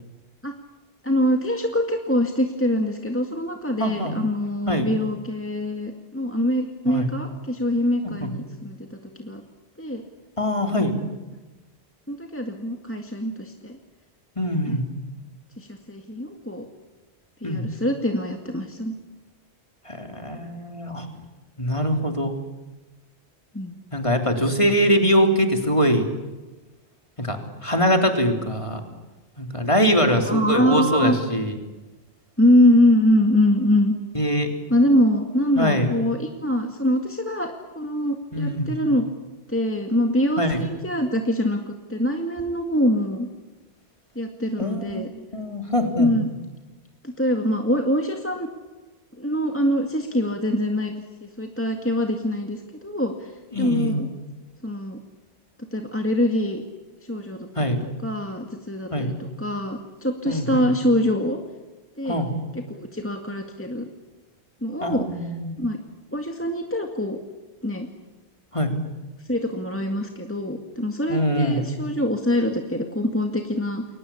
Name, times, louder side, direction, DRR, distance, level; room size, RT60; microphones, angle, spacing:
voice 1, 1.0-9.4 9.8-10.0 12.1-13.8 15.6-16.7 17.4-19.0 23.5-23.8 30.3-31.2 32.4-33.9 34.7-39.1 39.5-43.3 44.2-45.1 46.0-46.3 47.0-48.5 49.2-50.9 51.2-53.3 53.6-54.1 54.6-55.0 55.7-56.6 57.0-57.7 58.0-59.1 59.4-61.4 62.0-62.2 62.7-63.9 64.6-65.0 65.6-65.8 66.1-67.2 67.6-67.9 69.3-73.8, left 1 dB, 10° left, 3 dB, 2.0 m, -24 dB
voice 2, 3.8-4.2 4.7-4.9 6.9-7.1 8.0-8.3 10.4-11.0 14.4-14.8 17.4-17.7 19.9-21.1 21.6-22.3 23.9-26.1 27.2-28.8 29.4-31.6 34.1-34.5 35.6-35.9 38.3-38.7 40.4-40.6 44.6-45.0 45.3-46.1 53.5-54.0 57.6-57.8 58.9-59.1 60.3-60.7 62.1-62.4 64.8-65.6 68.5-68.7 71.1-71.7, equal, 30° left, 4 dB, 3.5 m, -23 dB
29.5 x 22.5 x 8.6 m, 1.2 s
omnidirectional pair, 1.1 m